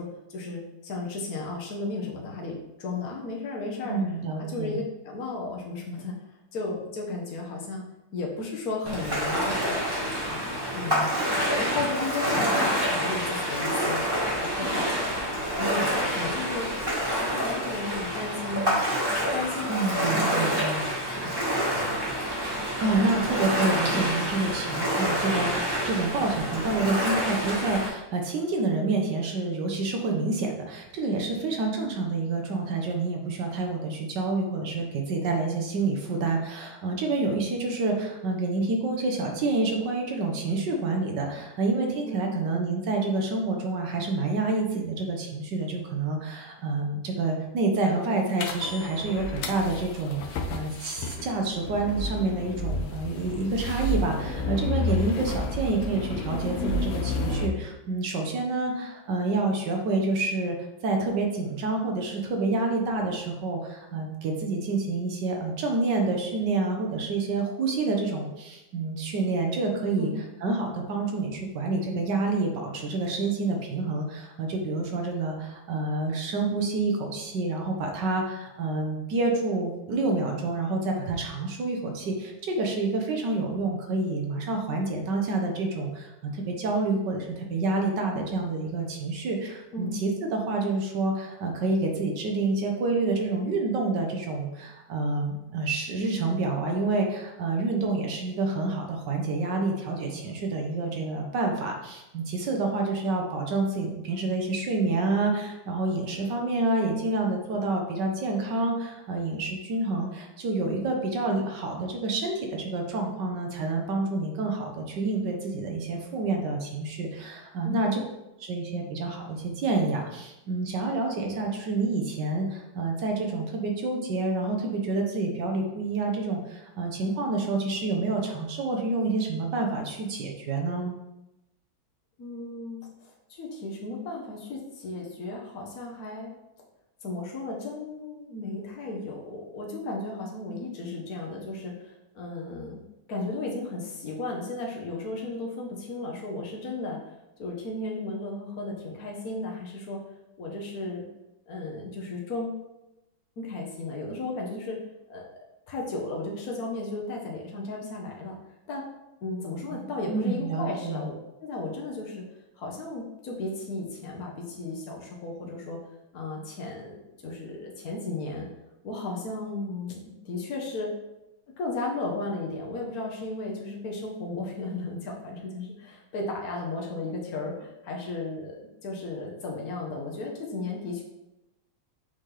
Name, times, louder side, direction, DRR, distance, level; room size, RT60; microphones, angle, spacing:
voice 1, 0.0-4.0 4.4-6.1 6.5-7.8 8.1-9.8 10.7-11.1 11.6-16.7 17.2-18.8 19.3-19.8 20.1-21.7 42.0-42.4 70.0-70.2 89.7-90.0 117.6-118.0 132.2-136.4 137.0-142.8 143.1-147.1 147.4-151.0 151.5-152.6 153.4-154.8 155.1-155.2 155.7-158.4 158.7-158.9 159.2-161.1 161.4-162.3 162.6-165.8 166.1-167.0 167.2-168.5 168.8-170.9 171.6-178.6 178.8-181.0, left 2 dB, 55° left, -1 dB, 1.5 m, -34 dB
voice 2, 3.8-4.8 19.7-20.8 22.5-25.5 25.8-70.1 70.4-117.9 118.4-130.9 159.7-161.1, right 3 dB, 65° right, 2 dB, 1.5 m, -28 dB
Ocean, 8.9-27.9, equal, 15° right, 1.6 m, -27 dB
sound 1, 48.4-57.5, left 2 dB, 90° left, 1.5 m, -31 dB
7.3 x 4.1 x 3.4 m, 0.94 s
omnidirectional pair, 2.1 m